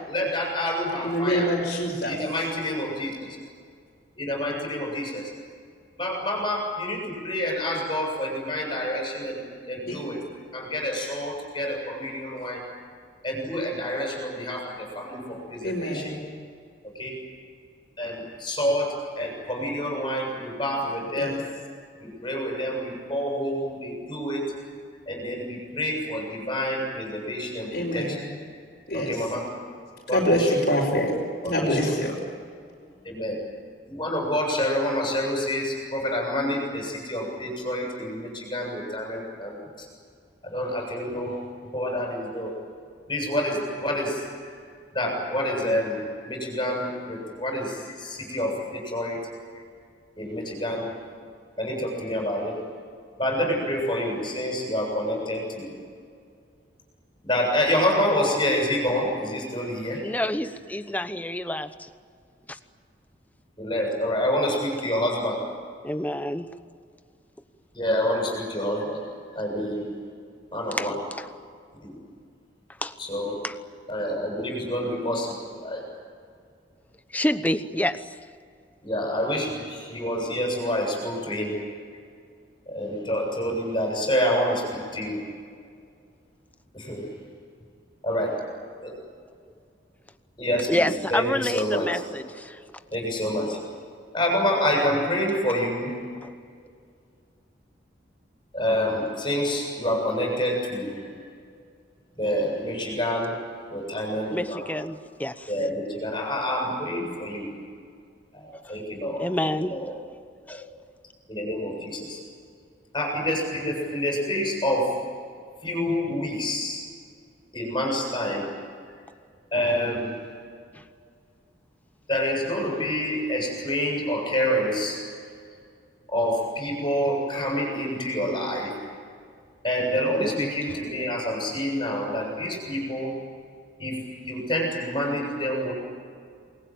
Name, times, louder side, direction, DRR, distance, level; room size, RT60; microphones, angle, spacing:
voice 1, 0.1-1.5 2.1-3.4 4.2-5.2 6.0-10.2 10.5-12.6 13.2-16.1 17.0-17.1 18.0-21.4 21.7-24.5 25.1-28.2 28.5-28.6 28.9-29.5 30.1-30.6 31.4-31.9 33.0-33.4 33.9-39.6 40.4-41.3 41.7-42.5 43.1-44.6 44.9-49.2 49.5-49.6 50.2-50.9 51.6-52.6 53.2-55.7 57.2-60.0 63.6-65.4 67.7-69.0 69.4-69.9 70.5-71.0 71.8-72.0 73.0-73.4 73.9-75.8 78.8-81.6 82.7-85.2 86.7-87.1 88.0-88.4 88.8-88.9 90.4-92.0 92.9-93.6 94.1-95.9 98.5-101.1 102.2-103.3 103.7-104.6 105.5-107.5 108.3-109.9 110.5-110.7 111.3-112.2 112.9-114.9 115.6-116.8 117.5-118.5 119.5-120.3 122.1-125.2 126.1-128.7 129.6-133.2 133.8-134.0 134.2-135.7, equal, 25° left, 1 dB, 7.4 m, -28 dB
voice 2, 1.0-2.2 9.9-10.0 15.6-16.3 21.2-21.4 27.7-28.2 28.9-29.1 30.1-32.1, equal, 60° left, -4 dB, 4.6 m, -25 dB
voice 3, 60.0-61.9 62.5-62.6 65.8-66.5 70.8-70.9 71.2-71.3 72.8-72.9 73.4-73.6 77.1-78.1 90.7-92.6 104.3-105.5 108.6-108.7 109.2-109.7 110.5-110.6 130.2-130.5, left 1 dB, 10° left, 10 dB, 1.0 m, -28 dB
28.5 x 21.5 x 9.0 m, 2.2 s
head